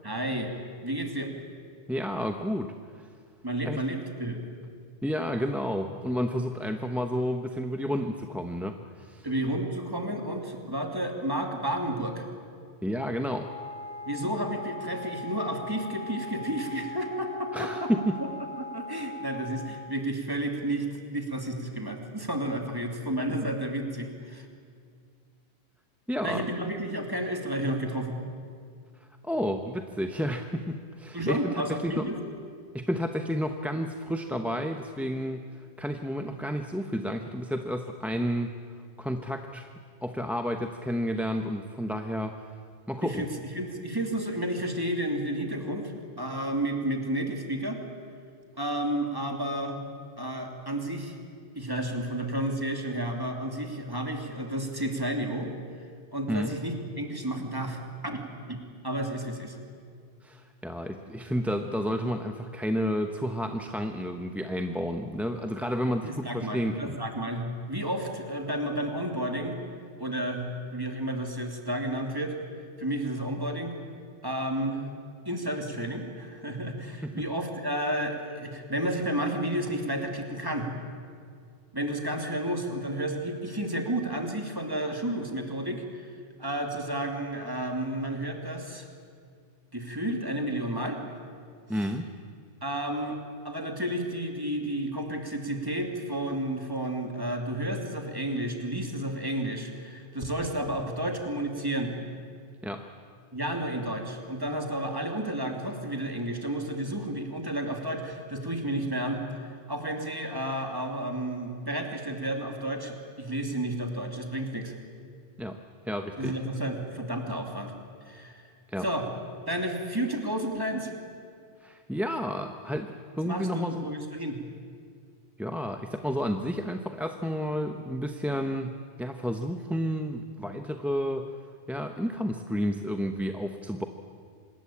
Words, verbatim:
Hi, wie geht's dir? Ja, gut. Man lebt, man Echt? lebt. Ja, genau. Und man versucht einfach mal so 'n bisschen über die Runden zu kommen, ne? Über die Runden zu kommen und warte, Mark Badenburg. Ja, genau. Wieso habe ich treffe ich nur auf Piefke, Piefke, Piefke? Nein, das ist wirklich völlig nicht nicht rassistisch gemeint, sondern einfach jetzt von meiner Seite witzig. Nein, ich Ja. habe wirklich auch keinen Österreicher getroffen. Oh, witzig. Du Ja, ich bin schon? Außer tatsächlich noch ich bin tatsächlich noch ganz frisch dabei, deswegen kann ich im Moment noch gar nicht so viel sagen. Ich hatte bis jetzt erst einen Kontakt auf der Arbeit jetzt kennengelernt und von daher mal Ich gucken. finde es ich finde es ich finde es nur so, ich meine, ich verstehe den den Hintergrund, äh, mit mit Native Speaker, ähm, aber, äh, an sich ich weiß schon von der Pronunciation her, aber an sich habe ich das C zwei Niveau und dass ich Mhm. nicht Englisch machen darf, aber es ist, wie es ist. Ja, ich ich finde, da da sollte man einfach keine zu harten Schranken irgendwie einbauen, ne? Also, grade wenn man sich Jetzt gut sag mal verstehen jetzt kann. sag mal, wie oft, äh, beim beim Onboarding oder wie auch immer das jetzt da genannt wird, für mich ist es Onboarding, ähm, In-Service Training, wie oft, äh, wenn man sich bei manchen Videos nicht weiterklicken kann, wenn du's ganz hören musst und dann hörst ich ich finde es ja gut an sich von der Schulungsmethodik, äh, zu sagen, ähm, man hört das gefühlt eine Million Mal. Mhm. Ähm, aber natürlich die die die Komplexität von von, äh, du hörst es auf Englisch, du liest es auf Englisch, du sollst aber auf Deutsch kommunizieren. Ja. Ja, nur in Deutsch. Und dann hast du aber alle Unterlagen trotzdem wieder in Englisch. Dann musst du die suchen, die Unterlagen auf Deutsch. Das tue ich mir nicht mehr an. Auch wenn sie, äh, auch, ähm, bereitgestellt werden auf Deutsch, ich lese sie nicht auf Deutsch, das bringt nix. Ja, ja, Das ist richtig. einfach so ein verdammter Aufwand. So, Ja. deine Future Goals and Plans? Ja, halt Was irgendwie machst noch du? mal Wo so willst du hin? Ja, ich sage mal so an sich einfach erst mal 'n bisschen, ja, versuchen, weitere, ja, Income Streams irgendwie aufzubau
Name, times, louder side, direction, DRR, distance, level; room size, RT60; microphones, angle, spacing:
voice 1, 0.0-0.5 0.8-1.3 3.4-4.4 9.2-12.3 14.1-17.9 18.6-24.5 26.2-28.1 31.1-32.2 43.0-47.8 48.6-49.8 50.2-51.1 51.6-55.5 56.1-59.6 66.0-69.6 70.0-72.4 72.8-73.7 74.2-74.9 75.2-80.7 81.7-86.1 86.4-88.9 89.7-91.0 91.7-91.9 92.6-93.2 93.4-101.9 103.3-109.2 109.7-114.7 116.2-117.7 118.0-118.4 118.8-119.1 119.5-120.9 123.2-124.4, right 1 dB, 20° right, 3 dB, 2.7 m, -31 dB
voice 2, 1.9-3.1 3.6-3.8 5.0-9.3 12.8-13.5 17.5-18.2 26.1-26.5 29.2-32.1 32.7-35.4 35.8-38.5 39.0-39.7 40.0-42.4 42.9-43.3 56.3-56.5 60.2-67.0 77.0-77.2 91.7-92.1 102.6-102.8 115.4-115.6 115.9-116.4 118.7-118.9 121.6-123.9 125.4-128.7 129.0-131.3 131.7-133.8, equal, ahead, 5 dB, 0.9 m, -31 dB
Wind instrument woodwind instrument, 13.4-20.0, left 2 dB, 60° left, 1.9 m, -40 dB
26.0 x 20.5 x 8.7 m, 2.2 s
omnidirectional pair, 1.1 m